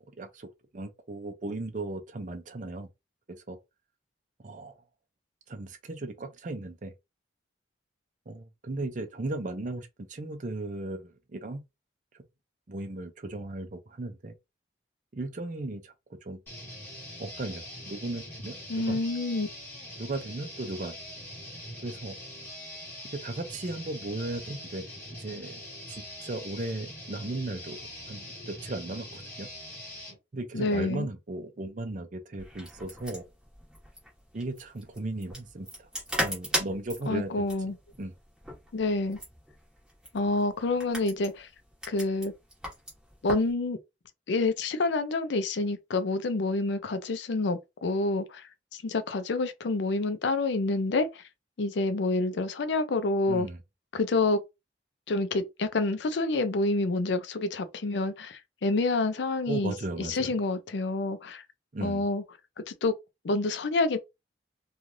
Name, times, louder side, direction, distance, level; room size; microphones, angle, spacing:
voice 1, 0.2-0.5 0.7-2.9 3.3-3.6 4.4-4.7 5.5-6.9 8.3-11.6 12.7-14.3 15.1-16.4 17.2-19.0 20.0-21.0 21.8-22.2 23.0-24.9 25.1-25.6 25.9-27.8 28.1-29.5 30.3-33.2 34.3-35.9 36.2-38.1 53.3-53.6 59.5-60.4 61.7-62.0, right 2 dB, 40° right, 0.5 m, -36 dB
sound 1, 16.5-30.2, left 1 dB, 10° left, 1.4 m, -43 dB
voice 2, 18.7-19.5 30.5-31.1 37.1-37.8 38.7-39.2 40.1-41.5 41.9-42.3 43.2-43.8 44.3-48.4 48.7-51.1 51.6-53.5 53.9-54.4 55.1-59.7 60.1-61.4 61.8-62.2 62.7-62.9 63.2-64.0, left 2 dB, 70° left, 0.5 m, -28 dB
sound 2, 32.4-43.5, equal, 5° right, 1.2 m, -38 dB
3.2 x 2.3 x 2.6 m
head